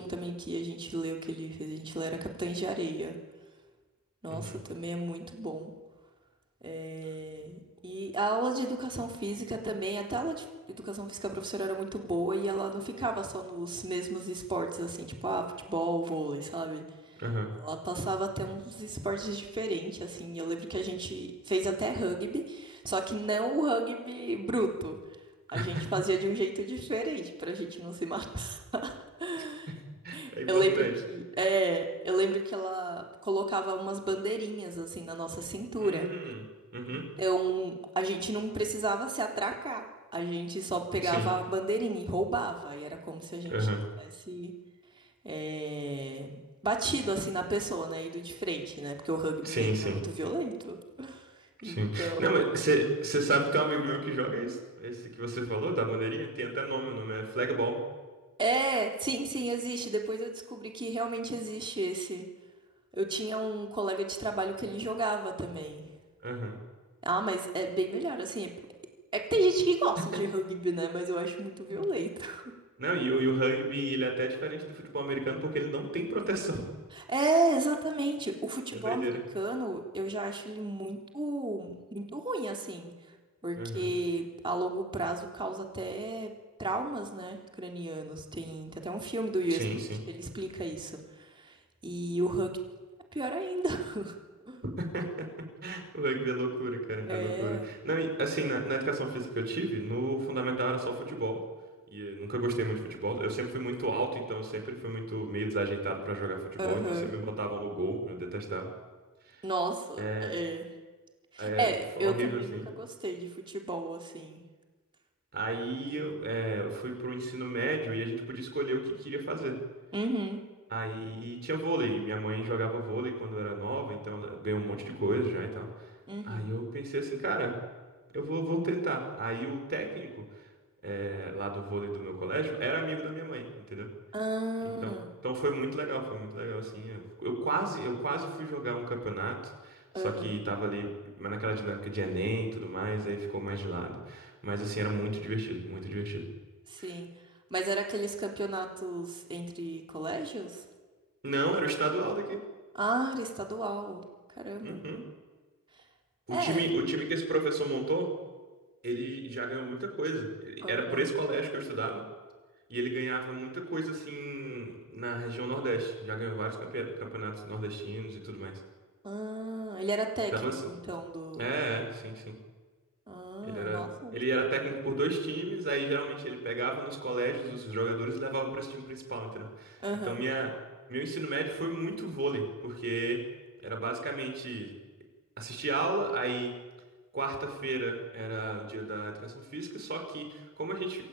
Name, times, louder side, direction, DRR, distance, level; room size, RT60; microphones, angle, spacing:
voice 1, 0.0-3.2 4.2-5.7 6.6-16.8 17.6-25.0 25.5-29.7 30.1-36.1 36.9-39.8 40.1-43.6 44.0-44.5 45.2-49.7 50.1-51.3 51.6-52.4 58.4-62.3 62.9-65.8 67.0-68.5 69.1-72.5 77.0-82.9 83.4-86.3 86.6-89.6 90.1-91.0 91.4-91.6 91.8-92.6 93.1-94.2 94.5-94.6 97.1-97.7 106.6-107.1 109.4-110.7 111.3-114.4 115.9-116.1 119.9-120.4 126.1-126.5 134.1-135.1 139.9-140.4 146.7-147.1 147.5-150.6 152.7-154.0 154.4-154.8 156.3-156.7 160.6-161.1 169.0-171.5 173.1-174.1 179.8-180.2, right 2 dB, 25° right, 3 dB, 3.6 m, -33 dB
voice 2, 4.3-4.6 17.2-17.5 25.5-25.8 30.0-30.9 35.8-36.4 36.7-37.0 41.0-41.3 43.5-43.8 49.4-50.0 51.6-57.8 66.2-66.6 70.1-70.2 71.7-71.9 72.8-76.7 78.7-79.2 83.6-83.9 89.5-90.0 94.6-95.3 95.6-101.4 101.9-108.7 110.0-110.3 111.4-112.7 115.3-119.6 120.7-125.9 126.2-127.6 128.1-130.2 130.8-133.9 134.6-134.9 135.2-140.9 141.2-146.3 146.8-146.9 151.2-152.4 154.6-155.0 156.3-158.1 158.8-162.0 162.7-168.5 170.3-170.6 171.4-172.4 173.4-179.8 180.0-180.5 180.9-183.2 183.6-184.7 185.4-186.5 187.1-191.0, right 2 dB, 50° right, 5 dB, 5.7 m, -32 dB
28.0 x 22.0 x 9.0 m, 1.3 s
head